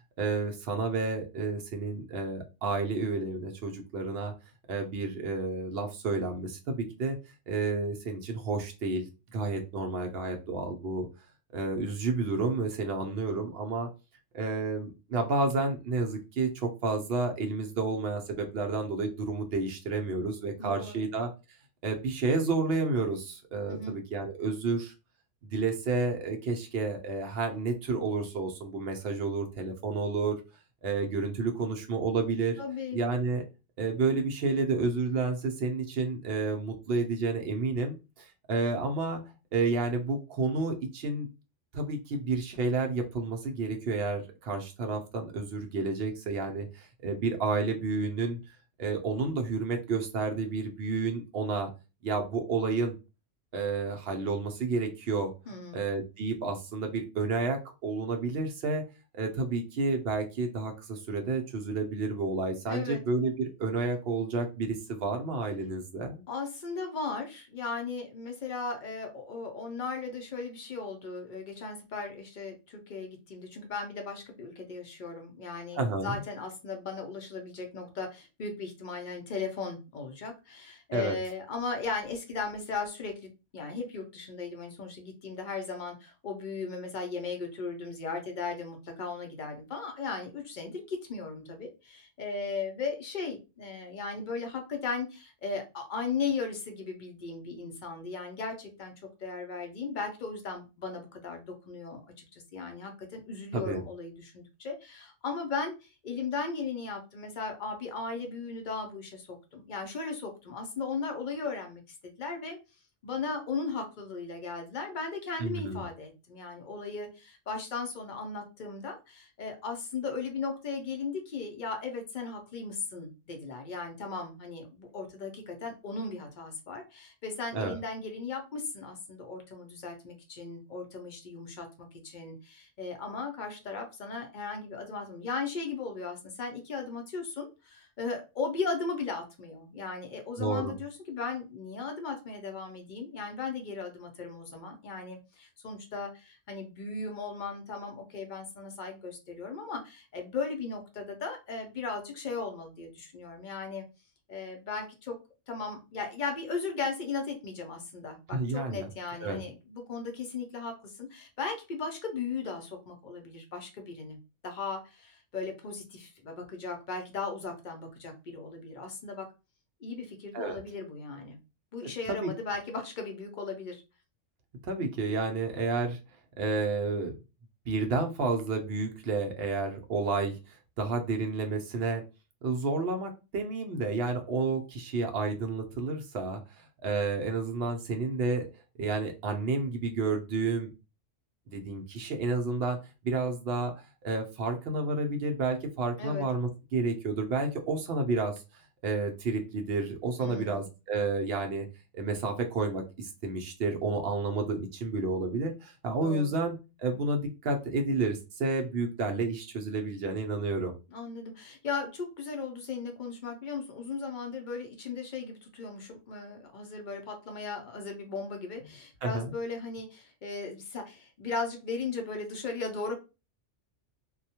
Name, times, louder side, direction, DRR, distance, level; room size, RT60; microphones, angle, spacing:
voice 1, 0.2-4.3 4.7-7.2 7.5-9.1 9.3-11.1 11.5-13.9 14.3-21.3 21.8-24.9 25.4-30.4 30.8-32.6 32.9-33.4 33.8-39.2 39.5-41.3 41.7-48.4 48.8-51.7 52.0-52.9 53.5-55.3 55.7-58.8 59.1-66.2 75.7-76.2 80.9-81.2 103.5-103.8 115.4-115.8 127.5-127.8 140.4-140.7 158.3-158.9 159.2-159.4 170.3-170.6 172.1-172.3 174.6-176.0 176.4-177.1 177.7-182.0 182.4-186.4 186.8-188.5 188.8-190.7 191.5-192.8 193.0-198.3 198.8-201.7 201.9-206.5 206.8-210.7 219.0-219.3, right 3 dB, 65° right, 4 dB, 0.7 m, -30 dB
voice 2, 20.6-21.0 23.7-24.0 32.6-33.0 55.5-55.8 62.7-63.0 66.3-98.9 99.2-112.6 113.0-153.8 154.3-155.2 155.5-164.2 164.4-169.3 169.8-171.4 171.7-173.8 196.0-196.3 200.2-200.7 206.0-206.4 210.9-222.9, left 4 dB, 55° left, 3 dB, 0.6 m, -37 dB
2.3 x 2.1 x 2.7 m, 0.29 s
omnidirectional pair, 1.2 m